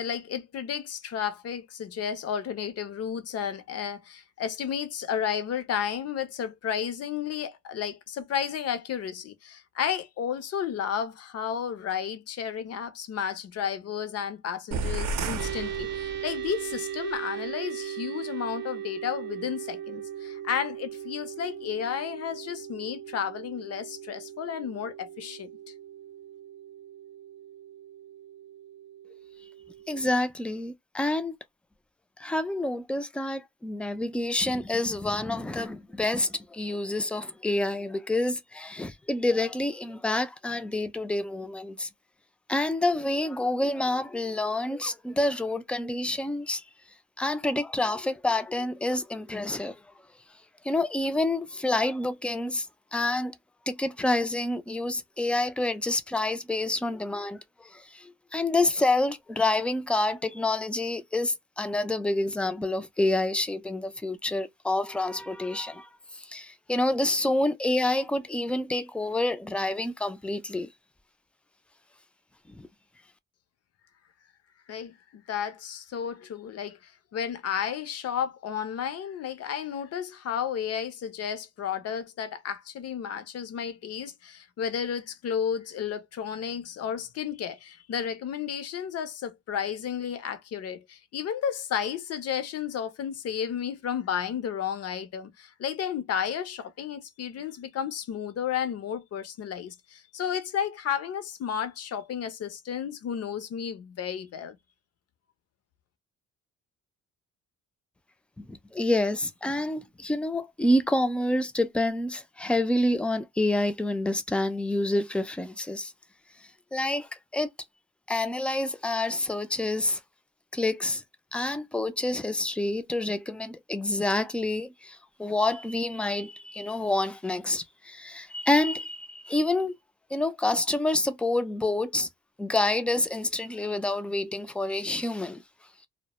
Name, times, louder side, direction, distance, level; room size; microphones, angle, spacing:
voice 1, 0.0-25.7 74.7-104.6, left 8 dB, 55° left, 0.6 m, -32 dB
sound 1, 14.7-16.6, right 3 dB, 60° right, 0.6 m, -32 dB
sound 2, 15.4-30.1, right 10 dB, 40° right, 0.8 m, -39 dB
voice 2, 29.9-31.3 32.2-41.9 42.5-46.6 47.2-49.8 50.6-53.4 53.7-70.7 72.5-72.7 108.4-115.9 116.7-117.5 118.1-120.0 120.5-121.0 121.3-129.8 130.1-132.1 132.4-135.4, left 2 dB, 5° left, 0.3 m, -28 dB
2.1 x 2.1 x 2.9 m
cardioid pair, 90°, 30 cm